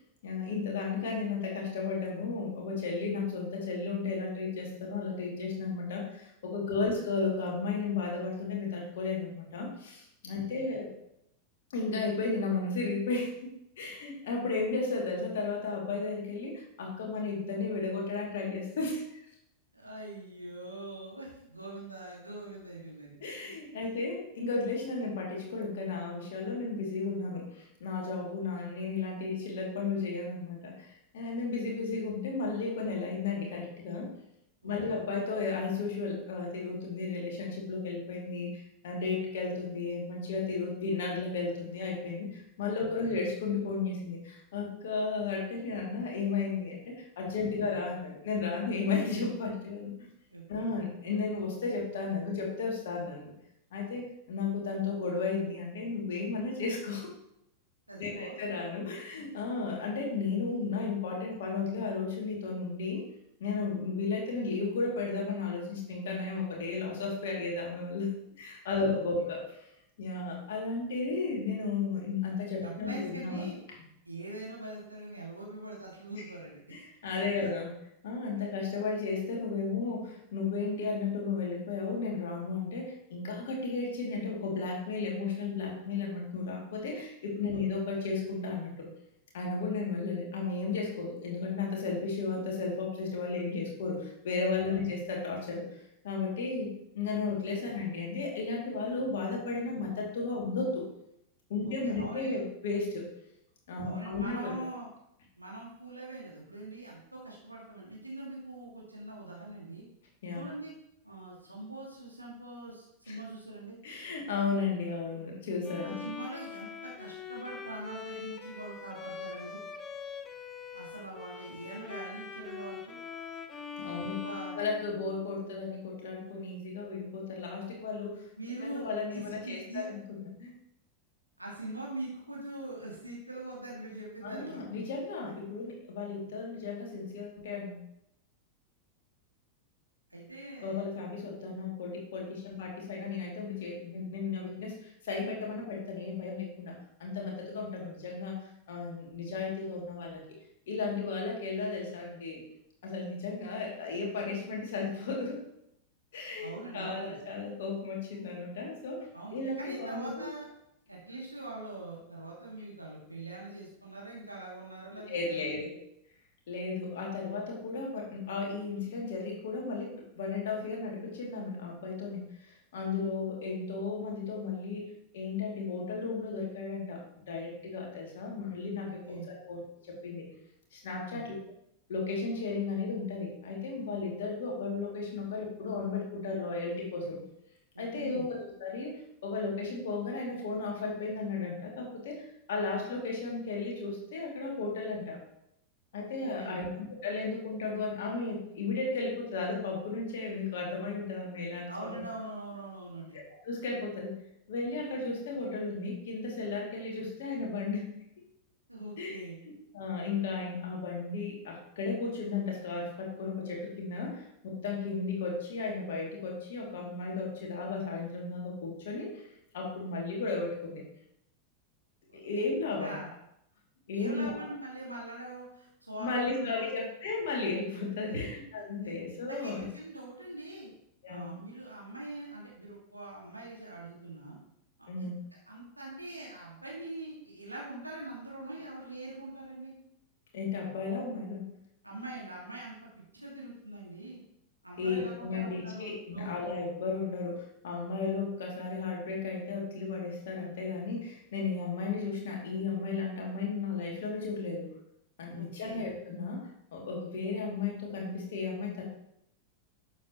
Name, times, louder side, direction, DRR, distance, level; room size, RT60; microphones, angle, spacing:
voice 1, 0.2-10.9 11.7-13.3 13.8-19.2 23.2-34.1 34.6-49.9 50.5-53.3 53.7-57.1 58.0-63.0 63.4-68.1 68.4-69.4 70.0-73.5 76.7-77.7 78.0-88.9 89.3-95.6 96.0-100.9 101.5-103.1 103.7-104.7 110.2-110.4 113.1-113.2 113.8-116.0 123.8-124.2 124.5-128.3 128.6-130.5 134.2-137.8 140.6-148.4 148.7-150.2 150.7-152.4 152.8-155.4 156.1-160.3 165.1-165.8 166.5-174.9 175.1-179.6 179.9-180.3 180.7-181.3 181.9-187.2 187.8-195.2 195.9-201.9 203.1-204.1 204.5-207.9 209.0-209.1 209.7-219.3 219.5-220.8 222.1-223.0 223.9-224.5 226.0-229.7 231.0-231.3 234.9-235.2 240.3-241.5 244.8-254.7 255.2-256.4 256.7-258.9, left 4 dB, 60° left, -1 dB, 2.6 m, -34 dB
voice 2, 6.7-7.0 10.5-10.7 19.7-23.2 34.6-34.9 42.8-43.2 47.4-47.7 50.3-50.7 57.9-58.4 68.9-69.2 72.6-73.6 74.1-76.8 77.4-77.5 87.5-87.6 94.6-94.9 101.6-102.3 103.8-104.9 105.4-109.8 110.3-110.7 111.0-113.7 116.0-119.6 120.7-122.9 124.2-124.6 128.4-128.9 129.1-129.9 131.4-134.6 140.1-140.8 156.4-157.2 159.1-160.5 160.9-165.7 179.0-179.3 181.1-181.3 187.7-188.2 196.2-196.6 201.7-203.2 208.7-209.4 222.1-222.2 222.8-223.1 223.9-226.9 228.0-228.3 228.8-229.0 229.3-230.7 231.1-234.4 234.8-235.1 235.5-239.8 241.8-242.7 243.1-244.2 244.6-246.3 255.3-255.8, right 2 dB, 85° right, -4 dB, 2.1 m, -43 dB
Bowed string instrument, 115.6-125.5, left 6 dB, 20° left, 0.8 m, -43 dB
11.0 x 7.4 x 3.1 m, 0.77 s
figure-of-eight pair, 90°, 0 cm